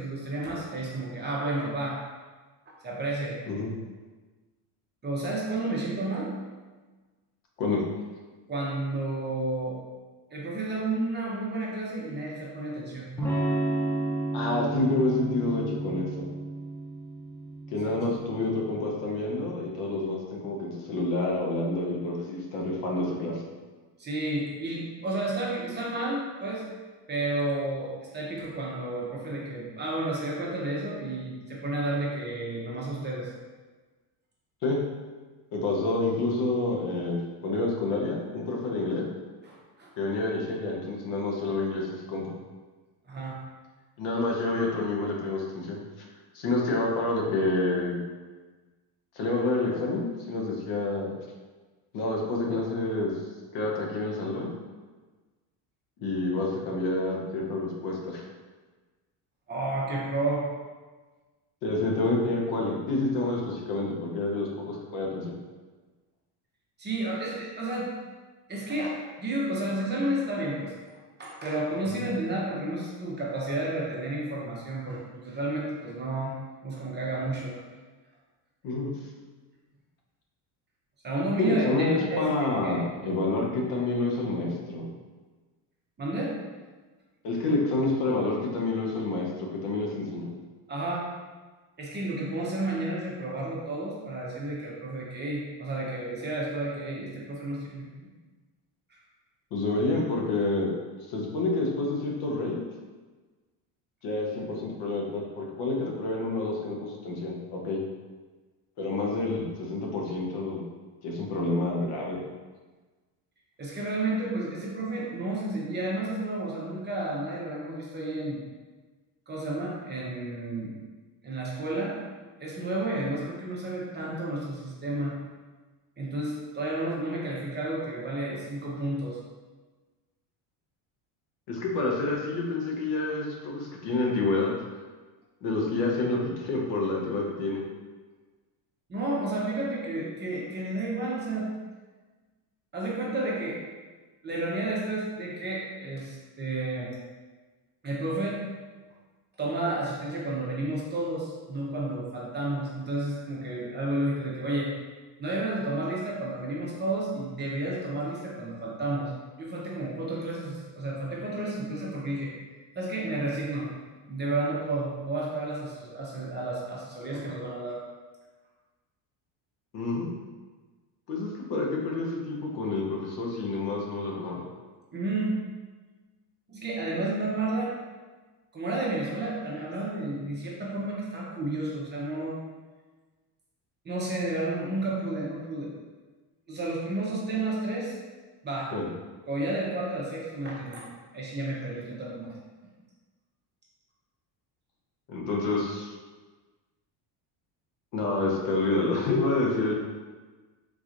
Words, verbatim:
me gustaría más, es como que, ah, bueno, va, se aprecia. Ujú. Pero ¿sabes cuándo me siento mal? ¿Cuándo? Cuando el profe da una muy buena clase y nadie te pone atención. Ah, creo que me he sentido gacho con eso. Que nada más tú y otro compa están viendo y todos los demás están como que en su celular hablando y el profe sí está rifando esa clase. Sí, y, o sea, está, bi- está mal, pues, pero está épico cuando el profe de que, ah, bueno, se dio cuenta de eso y se pone a dar de que nomás a ustedes. Sí, me pasó incluso eh, cuando iba en secundaria, un profe de inglés que venía de Nigeria, entonces nada más hablaba inglés ese compa. Ajá. Y nada más yo y otro amigo le poníamos atención. Sí nos tiraba paro de que salíamos mal el examen, sí nos decía, no, después de clases quédate aquí en el salón y vas a cambiar ciertas respuestas. Oh, qué pro. Sí, así te voy a enseñar quali. Sí, sí, está mal específicamente porque era de los pocos que ponían atención. Sí, o- es, o sea, es que, yo, digo, o sea, los exámenes está bien, pues, pero pues no sirven de nada porque no es tu capacidad de retener información, porque pues realmente, pues no, no es como que haga mucho. Ujú. O sea, uno Sí, el mínimo de examen es técnicas tiene para que... evaluar qué tan bien lo hizo el maestro. ¿Mande? Es que el examen es para evaluar qué tan bien lo hizo el maestro, qué también les enseñó. Ajá. Es que lo que podemos hacer mañana es reprobarlo todos para decir de que al profe de que, hey, o sea, de que decir a la escuela de que, hey, este profe no sirve. Pues deberían, porque se supone que después de cierto rate ya es cien por ciento problema del profe, porque ponle que reprueben uno o dos que no puso atención, ok, pero más del sesenta por ciento ya es un problema grave. Es que realmente, pues, ese profe no nos enseña, y además es nuevo, o sea, nunca nadie lo habíamos visto ahí en, ¿cómo se llama? En, en la escuela. Es nuevo y además creo que no sabe tanto nuestro sistema. Entonces, todavía no, nos- no me califica algo que vale cinco puntos. Es que para ser así yo pensé que ya era de esos profes que tienen antigüedad, de los que ya hacían lo que quieren por la antigüedad que tienen. No, o sea, fíjate que, que, que le da igual, o sea, haz de cuenta de que la ironía de esto es de que, este, el profe toma asistencia cuando venimos todos, no cuando faltamos. Entonces es como que algo lógico de que, oye, no debes de tomar lista cuando venimos todos y deberías de tomar lista cuando faltamos. Yo falté como cuatro clases, o sea, falté cuatro veces a su clase porque dije, ¿sabes qué? Me resigno. De verdad no puedo. Me voy a esperar a las, ases- ase- a las asesorías que nos van a dar. Ujú. Pues es que para qué perdías el tiempo con el profesor si nomás no la armaba. Ujú. Es que además de no armarla, como era de Venezuela, también hablaba de, de cierta forma que estaba curioso. O sea, no, no sé, de verdad, no- nunca pude, no pude. O sea, los primeros dos temas, tres, va. Sí. Pero ya del cuarto al sexto no entendí. Ahí sí ya me perdí totalmente. Entonces, no, este, olvídalo. Iba a decir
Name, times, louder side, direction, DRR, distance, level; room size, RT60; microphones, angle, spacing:
voice 1, 0.0-2.0 2.8-3.4 5.0-6.3 8.5-9.8 10.3-13.2 17.8-17.9 24.0-26.6 27.1-33.3 39.4-39.9 43.1-43.4 59.5-60.5 66.8-67.9 68.5-70.7 71.2-76.4 76.6-77.6 81.0-82.8 86.0-86.4 90.7-91.1 91.8-97.9 98.9-99.0 113.6-118.4 119.3-120.8 121.2-122.0 122.4-125.1 126.0-129.2 138.9-141.5 142.7-143.6 144.2-146.9 147.8-148.4 149.4-154.7 155.2-159.1 159.4-162.3 162.8-163.7 164.1-167.8 174.9-175.3 176.5-177.7 178.5-182.4 183.8-185.7 186.5-188.0 188.4-188.7 189.3-190.8 191.1-192.3, right 2 dB, 25° right, -4 dB, 0.7 m, -31 dB
Electric guitar / Strum, 13.2-18.9, right 2 dB, 5° left, 0.4 m, -32 dB
voice 2, 14.3-16.3 17.7-23.4 34.6-34.8 35.5-39.0 40.0-42.3 44.0-45.8 46.3-48.0 49.2-51.1 51.9-53.1 53.5-54.5 56.0-58.2 61.6-65.3 71.8-72.0 78.6-78.9 81.4-84.9 87.2-90.3 99.5-100.7 101.1-102.6 104.0-107.8 108.8-110.6 111.0-112.2 131.5-134.5 135.4-137.6 169.7-170.1 171.1-174.5 188.7-188.9 195.1-195.9 197.9-199.7, left 2 dB, 65° left, -1 dB, 0.9 m, -28 dB
3.9 x 3.0 x 2.5 m, 1.3 s
cardioid pair, 120°, 46 cm